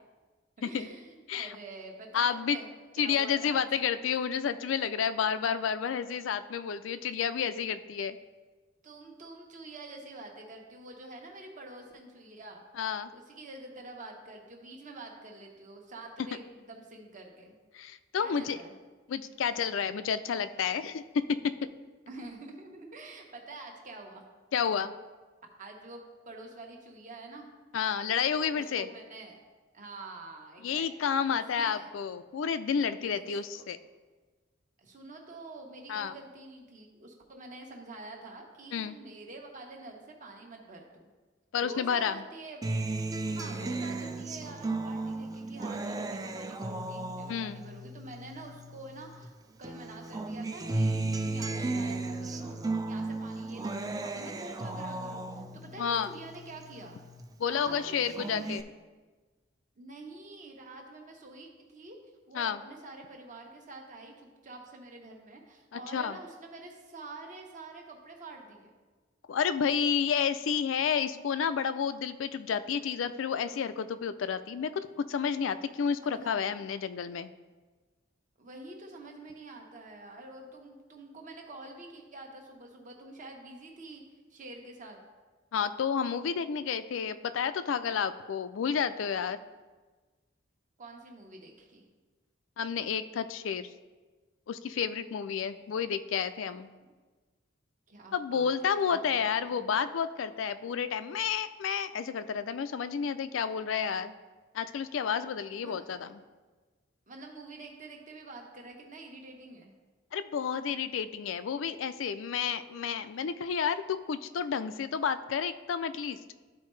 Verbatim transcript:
अरे पता आप भी है क्या चिड़िया हुआ जैसी था। बातें करती हो, मुझे सच में लग रहा है, बार बार बार बार ऐसे ही साथ में बोलती हो, चिड़िया भी ऐसी करती है। तुम तुम चुईया जैसी बातें करती हूँ, वो जो है ना मेरी पड़ोसन चुईया, हाँ। उसी की जैसे तरह बात करती हूँ, बीच में बात कर लेती हूँ साथ में एकदम सिंक करके। तो क्या मुझे, चल रहा है? मुझे क्या चल रहा है, मुझे अच्छा लगता है। पता है आज क्या हुआ? क्या हुआ? आ- आज वो पड़ोस वाली चुईया है ना, हाँ, लड़ाई हो गई फिर से। उसको मैंने, हाँ यही एग्जैक्टली काम exactly, आता है उसने, आपको, पूरे दिन लड़ती रहती है उसको, उससे। सुनो तो मेरी कोई हाँ। गलती नहीं थी, उसको मैंने समझाया था कि तू हम्म। मेरे वाले नल से पानी मत भर तू। पर उसने रोज आ भरा। जाती है, हाँ रोज आ जाती है यहाँ बाल्टी लेके कि हाँ चलो मैं भी पानी भरूंगी मैं भी पानी हम्म। भरूंगी। तो मैंने ना उसको है ना कल मना कर दिया था कि तुम यहाँ से जाया मत करो, यहाँ से पानी ये नल से पानी मत भरवा करा करो। तो पता है वो चूहिया हाँ, ने क्या किया, बोला होगा शेर को जाके। नहीं रात में मैं सोई थी, वो अपने हाँ। सारे परिवार के साथ आई चुपचाप से मेरे घर में, और अच्छा। है ना उसने मेरे सारे सारे कपड़े फाड़ दिए। अरे भाई, ये ऐसी है, इसको ना बड़ा वो दिल पे चुप जाती है चीज, और फिर वो ऐसी हरकतों पे उतर आती है। मेरे को तो कुछ समझ नहीं आती क्यों इसको रखा हुआ है हमने जंगल में। वही तो समझ में नहीं आता है यार। और तुम तुमको मैंने कॉल भी किया था सुबह सुबह, तुम शायद बिजी थी शेर के साथ। हाँ, तो हम मूवी देखने गए थे, बताया तो था कल आपको, भूल जाते हो यार। कौन सी मूवी देखी? हमने एक था शेर, उसकी फेवरेट मूवी है, वो ही देख के आए थे हम। क्या अब बात बोलता है, क्या बहुत है यार, बात है। वो बात बहुत करता है पूरे टाइम, मैं मैं ऐसे करता रहता है, मेरे को समझ ही नहीं आता क्या बोल रहा है यार। आजकल उसकी आवाज बदल गई है बहुत ज्यादा। मतलब मूवी देखते देखते भी बात कर रहा है, कितना इरिटेटिंग है। अरे बहुत इरिटेटिंग है वो भी, ऐसे मैं मैं मैंने कहा यार तू कुछ तो ढंग से तो बात कर एकदम एटलीस्ट।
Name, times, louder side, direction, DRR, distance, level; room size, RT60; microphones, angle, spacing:
voice 1, 0.6-2.7 3.0-3.6 8.8-12.6 13.1-17.5 18.2-18.7 22.1-24.2 25.6-27.5 28.5-29.4 29.7-30.9 31.3-31.9 33.3-33.6 34.8-41.1 41.6-42.7 43.3-49.3 49.6-57.0 57.4-58.6 59.8-62.0 62.3-68.7 76.0-76.3 78.4-84.0 84.3-85.0 90.8-91.8 95.5-95.7 96.8-96.9 97.9-99.6 105.6-106.1 107.1-109.7, right 2 dB, 40° right, 1 dB, 1.1 m, -47 dB
voice 2, 2.1-2.6 3.0-8.2 12.8-13.1 17.7-18.6 19.1-21.0 24.5-24.9 27.7-28.9 30.6-33.8 35.9-36.1 38.7-39.0 41.5-42.2 47.3-47.6 55.8-56.1 57.4-58.6 62.3-62.6 65.7-66.2 69.3-74.7 75.0-77.3 85.5-89.4 92.6-93.7 94.5-96.7 98.1-104.1 104.5-106.2 110.1-116.2, left 7 dB, 80° left, 12 dB, 0.4 m, -30 dB
Acoustic guitar, 42.6-49.3 49.6-57.3 57.7-58.6, right 2 dB, 20° right, 0.4 m, -35 dB
12.5 x 4.4 x 3.2 m, 1.3 s
head